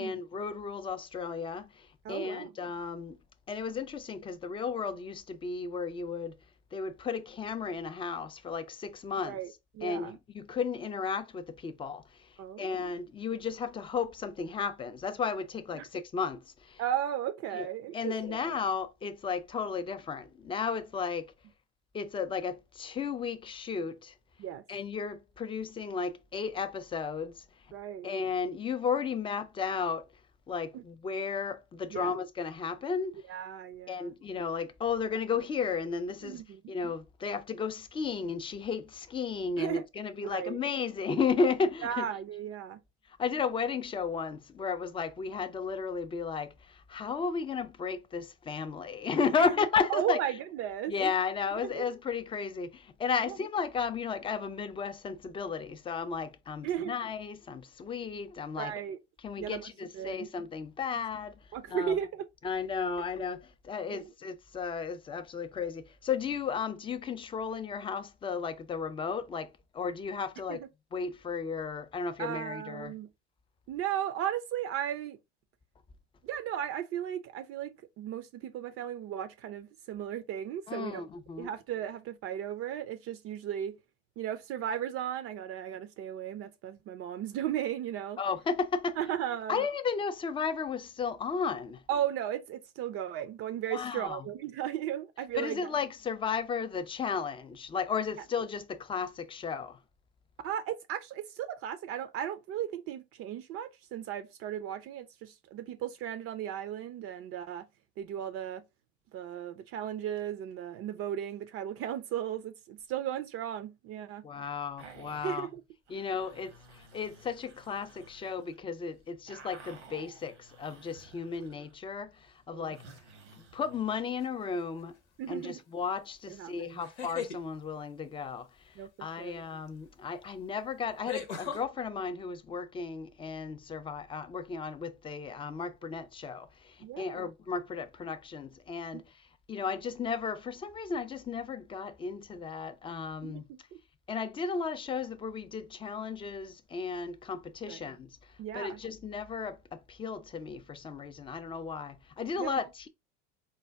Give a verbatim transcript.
and Road Rules Australia. Oh, and wow. um, and it was interesting because the real world used to be where you would they would put a camera in a house for like six months right. yeah. and you, you couldn't interact with the people. Oh. And you would just have to hope something happens. That's why it would take like six months. Oh, okay. And then now it's like totally different. Now it's like it's a like a two week shoot. Yes. And you're producing like eight episodes. Right. And you've already mapped out like where the drama is yeah. going to happen. Yeah, yeah. And, you know, like, oh, they're going to go here. And then this is, you know, they have to go skiing and she hates skiing and it's going to be like amazing. yeah, yeah, yeah. I did a wedding show once where it was like, we had to literally be like, how are we going to break this family? oh like, my goodness. Yeah, I know. It was, it was pretty crazy. And I seem like, um, you know, like I have a Midwest sensibility. So I'm like, I'm nice. I'm sweet. I'm like, right. can we yeah, get you to say something bad? Um, I know, I know. It's, it's, uh, it's absolutely crazy. So do you, um, do you control in your house the, like the remote, like, or do you have to like wait for your, I don't know if you're married um, or. No, honestly, I, Yeah, no, I, I feel like I feel like most of the people in my family watch kind of similar things, so mm, we don't mm-hmm. we have to have to fight over it. It's just usually, you know, if Survivor's on, I gotta I gotta stay away. That's that's my mom's domain, you know. Oh, um, I didn't even know Survivor was still on. Oh no, it's it's still going, going very wow. strong. Let me tell you. I feel but like is it like Survivor the Challenge, like, or is it yeah. still just the classic show? Uh, it's actually, it's still a classic. I don't, I don't really think they've changed much since I've started watching it. It's just the people stranded on the island and, uh, they do all the, the, the challenges and the, and the voting, the tribal councils. It's, it's still going strong. Yeah. Wow. Wow. You know, it's, it's such a classic show because it, it's just like the basics of just human nature of like, put money in a room and just watch to see how far someone's willing to go. No, I um I, I never got I had a, a girlfriend of mine who was working in survive uh, working on with the uh, Mark Burnett show yeah. and, or Mark Burnett Productions, and you know I just never for some reason I just never got into that um and I did a lot of shows that where we did challenges and competitions right. yeah. but it just never appealed to me for some reason. I don't know why. I did a yeah. lot of t-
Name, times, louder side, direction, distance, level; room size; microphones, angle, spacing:
voice 1, 0.0-3.2 3.5-6.3 6.7-9.4 9.8-12.0 12.6-16.8 17.5-17.7 17.9-21.3 21.9-24.1 24.7-27.4 28.0-30.1 30.5-33.2 33.9-36.4 36.7-42.1 43.2-50.2 50.9-58.7 59.2-61.4 61.7-62.0 62.4-70.6 70.9-72.9 80.7-81.5 88.2-89.0 89.5-91.8 93.7-94.3 95.3-99.8 114.2-115.5 115.9-122.8 123.5-125.0 125.3-128.7 129.0-139.1 139.5-143.4 144.1-148.1 148.5-152.9, left 5 dB, 15° left, 0.4 m, -34 dB
voice 2, 2.0-2.5 9.3-10.2 12.4-12.9 15.7-15.9 16.8-18.4 24.4-24.6 27.7-28.1 30.7-30.8 31.9-32.1 33.3-34.1 36.2-36.7 39.6-39.8 40.2-40.6 41.8-42.8 49.3-49.5 49.9-50.9 51.6-51.8 53.2-53.4 56.6-56.9 58.6-59.0 59.4-60.3 61.5-62.3 63.9-64.1 70.5-70.7 72.2-73.1 73.7-75.2 76.2-81.0 81.4-83.8 84.2-88.2 89.0-89.7 91.9-95.7 100.4-107.6 108.0-108.6 109.1-114.2 115.2-115.6 121.4-121.5 122.5-122.7 125.2-125.6 126.3-126.8 128.8-129.4 136.8-137.3 138.9-139.0 143.2-143.6 147.7-147.8 148.4-148.8 152.4-152.7, right 10 dB, 45° right, 0.5 m, -36 dB
sound 1, 114.8-115.3 115.9-118.6 118.9-121.8 122.1-124.0, right 3 dB, 85° right, 1.0 m, -54 dB
sound 2, 124.2-124.6 126.8-127.4 129.7-129.8 131.0-131.6, left 7 dB, 90° left, 0.8 m, -37 dB
4.4 x 2.2 x 3.3 m
hypercardioid pair, 80°, 33 cm